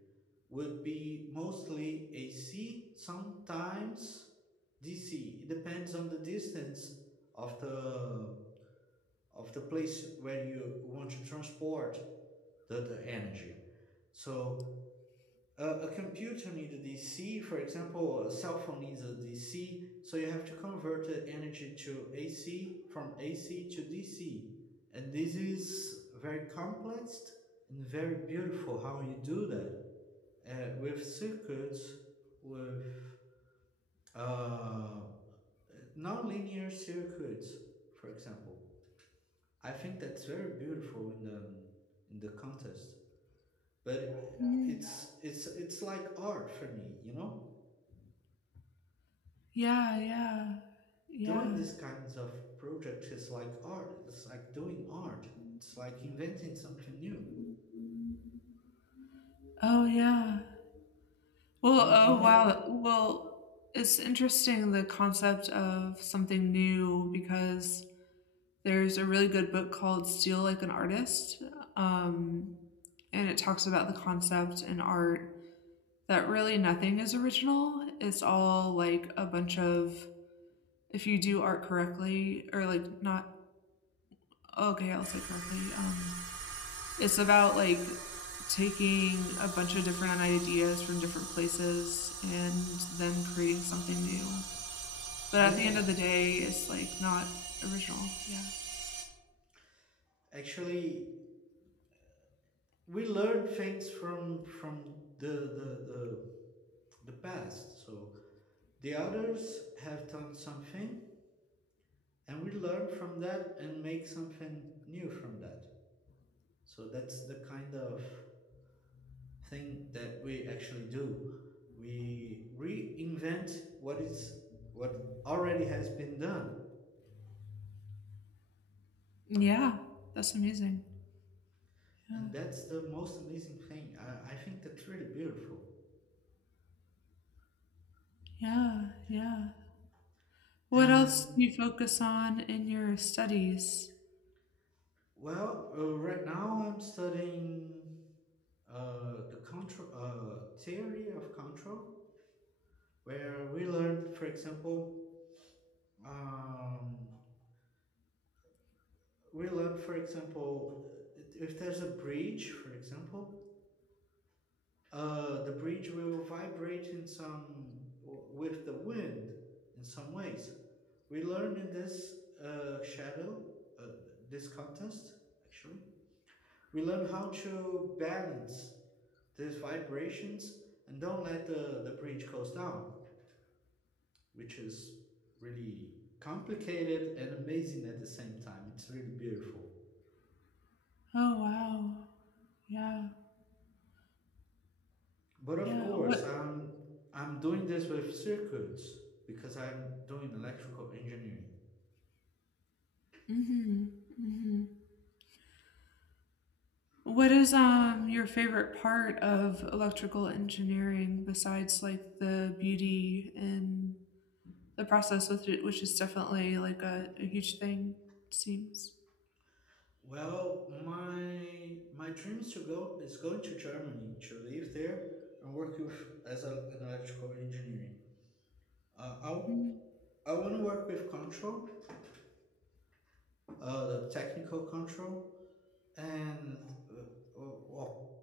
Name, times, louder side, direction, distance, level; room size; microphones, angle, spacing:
voice 1, 0.5-4.2 4.8-6.9 7.3-8.4 9.3-12.0 12.7-13.5 14.1-14.6 15.6-24.4 24.9-27.2 27.7-29.7 30.4-31.9 32.4-33.1 34.1-35.1 35.7-37.6 38.0-38.6 39.6-41.7 42.1-42.9 43.8-47.4 51.2-55.2 55.6-57.3 61.8-62.3 95.4-95.8 99.5-99.8 100.3-101.0 102.9-106.2 107.0-108.1 108.8-111.0 112.3-115.6 116.7-118.2 119.4-121.2 121.7-124.3 124.7-125.0 125.2-126.5 129.3-129.4 132.1-135.6 140.7-141.4 145.2-147.9 148.7-151.9 153.1-154.9 155.4-155.5 156.0-157.1 159.3-163.3 164.9-169.3 169.7-170.5 171.1-173.4 173.8-175.1 175.5-175.8 176.4-178.7 179.4-180.5 180.9-182.9 184.3-184.9 185.4-185.9 186.2-189.6 195.4-196.7 197.1-199.0 199.3-201.5 203.1-203.2 219.7-219.8 220.0-225.0 225.4-227.9 228.9-229.5 230.2-232.2 233.5-235.2 235.9-237.9, equal, 5° right, 1.2 m, -41 dB
voice 2, 44.4-44.9 49.6-50.6 51.1-51.7 55.4-55.6 56.0-56.2 57.3-58.6 59.0-60.5 60.7-60.8 61.6-63.3 63.7-67.8 68.6-72.5 73.1-75.3 76.1-80.1 80.9-83.3 84.5-86.2 87.0-88.0 88.5-94.4 95.3-97.4 97.6-98.5 119.2-119.3 129.3-129.8 130.2-130.8 132.1-132.3 138.4-139.5 140.7-143.9 191.1-192.1 192.7-193.1 195.7-196.2 203.3-203.9 204.2-204.7 207.1-214.0 214.5-218.0 218.3-218.9 229.5-229.8, left 6 dB, 65° left, 0.4 m, -31 dB
sound 1, 85.0-99.0, right 5 dB, 85° right, 1.0 m, -42 dB
8.0 x 6.4 x 3.8 m
head